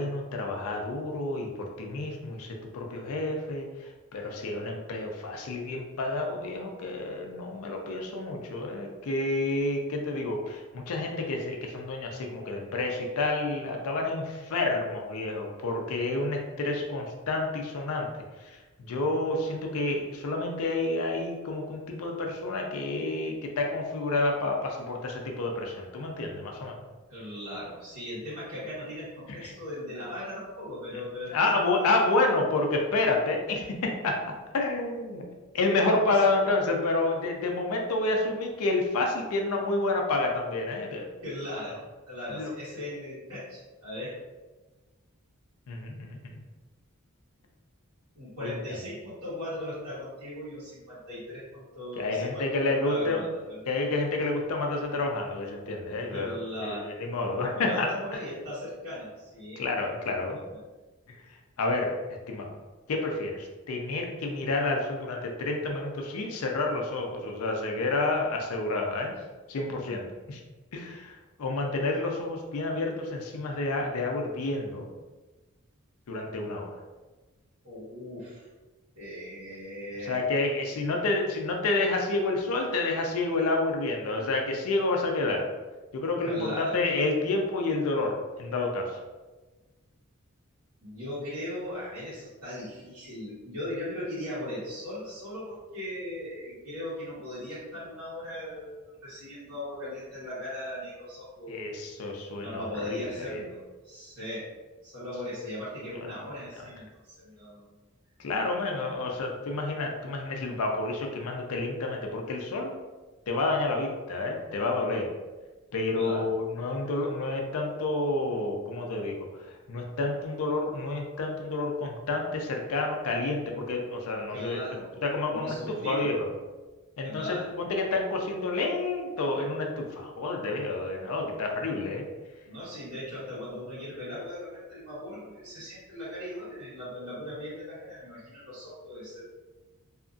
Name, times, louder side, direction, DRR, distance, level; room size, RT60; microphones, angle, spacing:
voice 1, 0.0-3.7 4.1-18.1 18.4-18.6 18.9-26.8 29.4-29.5 31.3-34.2 34.5-35.2 35.5-41.1 42.4-42.5 45.7-46.2 48.4-48.6 52.0-53.2 53.7-57.9 59.6-60.4 61.6-61.9 62.3-62.5 62.9-69.1 69.5-70.4 70.7-74.9 76.1-76.7 80.1-85.5 85.9-89.0 101.5-103.4 108.2-112.7 113.3-115.1 115.7-119.2 119.7-124.6 125.0-125.6 125.9-126.1 127.0-132.1, left 2 dB, 80° left, 2 dB, 0.4 m, -29 dB
voice 2, 27.1-31.8 36.1-36.3 41.2-44.2 48.1-53.6 56.1-56.9 57.5-59.6 59.9-60.0 60.5-60.6 77.6-78.5 79.0-80.2 86.2-86.8 90.8-101.8 102.4-104.5 104.8-107.7 115.9-116.3 124.3-124.9 125.3-126.1 127.0-127.5 132.4-139.3, left 1 dB, 85° right, -13 dB, 1.3 m, -38 dB
2.8 x 2.4 x 2.4 m, 1.2 s
head